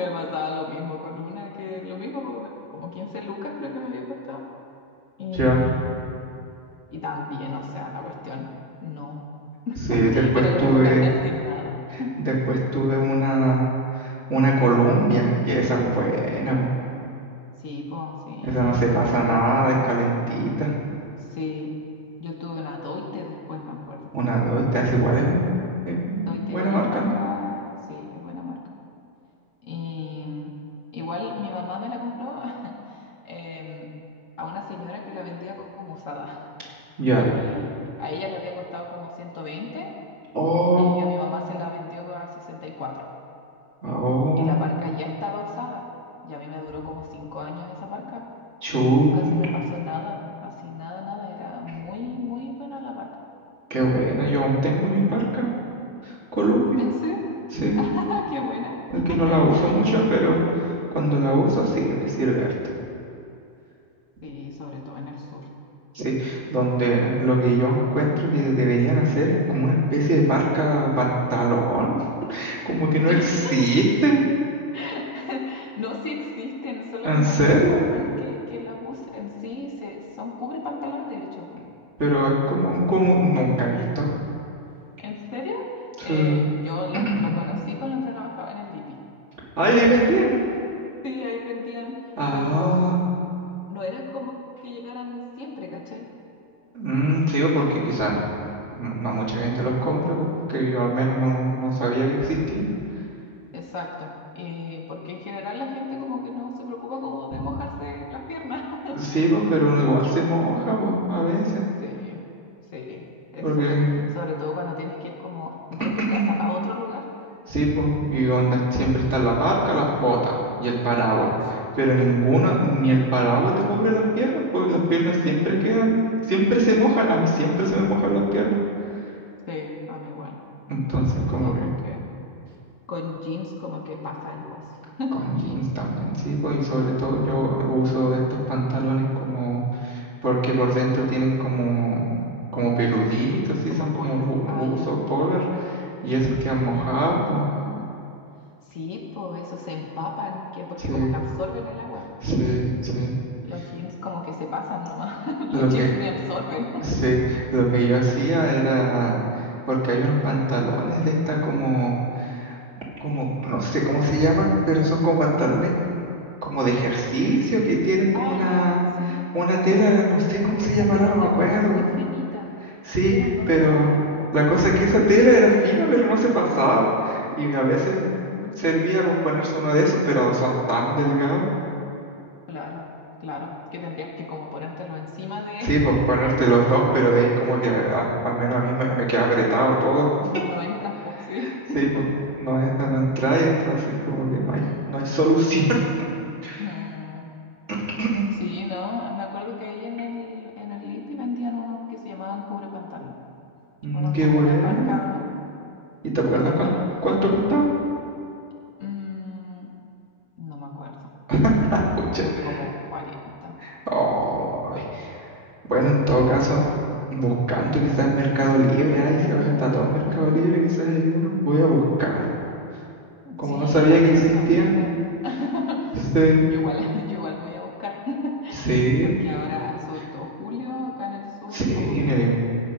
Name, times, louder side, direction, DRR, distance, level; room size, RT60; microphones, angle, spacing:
voice 1, 0.0-4.4 5.2-6.0 6.9-8.5 8.8-9.2 9.7-12.1 16.2-16.7 17.6-19.9 21.3-21.7 22.2-24.1 26.3-28.6 29.6-30.5 30.9-33.9 34.4-36.5 37.2-39.9 40.8-43.0 44.4-45.9 46.2-48.2 48.7-53.1 56.8-57.2 57.8-59.9 64.2-65.5 73.1-73.7 74.7-81.6 85.0-89.0 91.0-93.0 93.7-96.1 103.5-109.3 111.5-112.2 112.7-113.0 113.3-113.8 114.1-117.1 121.5-121.6 129.5-130.4 130.7-132.0 132.9-135.2 143.7-144.9 146.7-147.9 148.7-152.1 153.4-156.9 168.1-169.3 170.6-172.5 173.1-174.9 178.1-178.7 182.5-182.9 183.2-186.4 188.5-188.6 190.3-192.0 194.6-195.0 196.6-197.3 198.4-203.2 203.9-205.4 206.3-206.9 208.8-209.8 210.4-211.0 212.2-213.6 219.2-219.6 220.1-220.4 223.2-224.9 225.2-226.0 226.4-232.4, left 4 dB, 75° left, 0 dB, 1.5 m, -33 dB
voice 2, 5.3-5.6 9.9-11.1 11.9-13.7 13.9-16.7 18.4-20.7 24.1-25.4 25.9-27.1 37.0-37.3 40.3-40.9 43.8-44.6 48.6-49.4 53.7-55.5 56.0-56.8 57.5-57.8 58.9-62.5 65.9-72.0 72.3-74.3 77.0-77.8 82.0-84.1 86.0-86.4 86.9-87.3 89.6-90.3 92.2-93.0 96.7-98.1 98.8-102.6 108.9-111.6 113.4-113.9 116.1-116.3 117.5-126.0 126.3-128.6 130.7-131.7 135.1-142.2 142.5-147.4 150.8-151.1 152.2-153.1 155.5-155.9 156.8-162.6 163.0-165.7 166.4-168.8 169.1-171.8 172.8-173.1 173.5-173.9 174.3-178.1 178.6-181.4 185.6-190.1 191.7-192.0 192.4-195.8 196.4-196.6 198.0-198.3 203.8-205.0 206.1-206.7 207.0-207.7 211.3-212.5 213.6-215.3 215.7-216.6 217.1-222.3 223.4-224.7 225.9-226.4 228.6-229.1 231.5-232.4, right 1 dB, 60° right, -4 dB, 2.7 m, -21 dB
16.5 x 8.3 x 5.4 m, 2.7 s
omnidirectional pair, 1.4 m